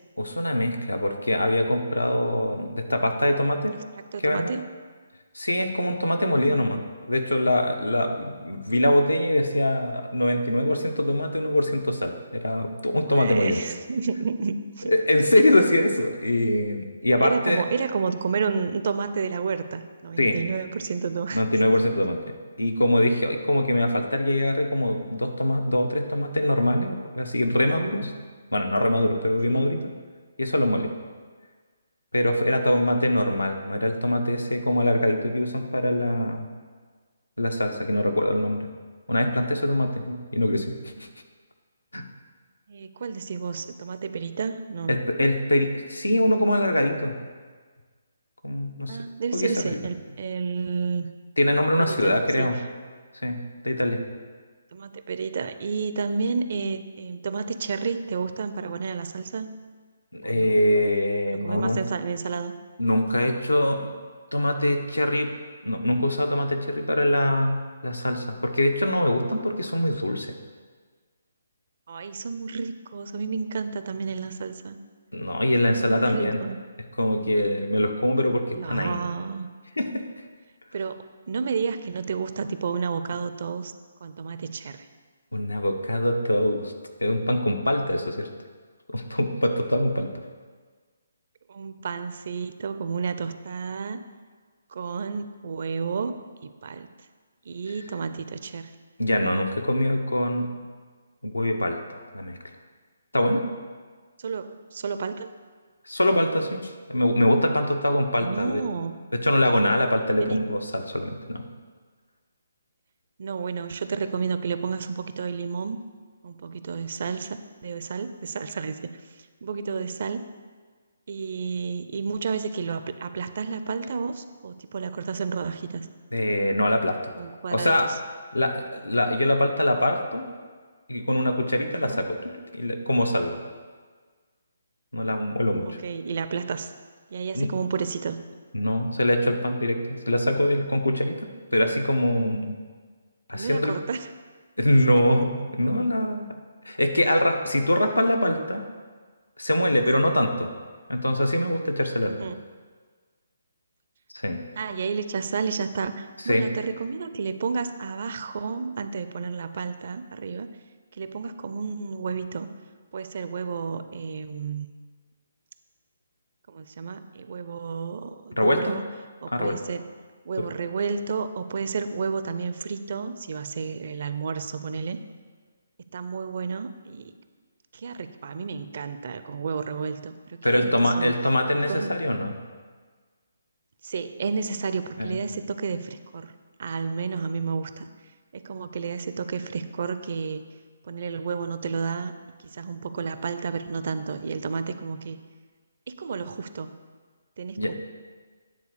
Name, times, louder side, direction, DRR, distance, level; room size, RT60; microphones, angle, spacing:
voice 1, 0.2-3.7 4.2-4.5 5.3-6.8 7.1-13.6 14.9-17.6 20.2-20.3 21.3-22.2 22.6-28.1 28.5-29.8 30.4-30.9 32.1-36.5 37.4-38.7 39.1-41.1 41.9-42.0 44.9-47.1 48.4-49.0 49.3-49.8 51.4-52.5 53.2-53.4 53.6-54.0 60.1-61.8 62.8-63.9 64.3-65.3 65.6-70.3 75.1-76.4 77.0-79.0 79.8-80.0 85.3-86.7 87.0-88.3 88.9-90.1 99.0-100.5 101.2-102.4 103.1-103.4 105.9-108.6 109.1-111.4 126.1-127.1 127.5-127.8 128.3-130.3 130.9-132.2 132.5-133.4 134.9-135.8 137.3-137.5 138.5-141.1 141.5-142.6 143.3-143.7 144.6-146.3 146.7-148.6 149.4-150.5 150.9-152.1 154.2-154.4 156.3-156.5 168.4-168.7 169.3-169.6 170.4-170.5 180.4-182.4 185.0-185.2 197.6-197.7, left 1 dB, 80° left, 5 dB, 0.9 m, -23 dB
voice 2, 4.1-4.7 6.3-6.6 13.1-14.9 17.2-21.4 29.5-29.6 42.7-45.0 48.9-51.1 51.8-52.6 54.7-59.5 60.2-60.5 61.3-62.5 71.9-74.8 75.6-76.6 78.5-79.5 80.7-83.7 84.0-84.8 91.5-94.0 94.7-96.1 96.4-96.9 97.5-98.7 104.2-105.3 108.2-109.0 110.2-110.4 113.2-115.8 116.2-118.9 119.4-120.2 121.1-125.9 127.2-127.9 131.8-132.0 135.6-136.7 137.1-138.2 143.3-144.1 150.0-150.2 152.0-152.4 154.6-160.5 161.0-162.5 162.9-164.7 166.5-168.8 169.2-169.8 170.3-175.0 175.9-177.1 177.7-181.1 181.5-181.9 183.8-186.3 186.6-187.9 188.3-190.4 190.8-192.1 192.5-195.2 195.9-196.7 197.4-197.7, right 5 dB, 50° right, 11 dB, 0.5 m, -31 dB
9.5 x 4.0 x 6.7 m, 1.5 s
figure-of-eight pair, 140°, 0 cm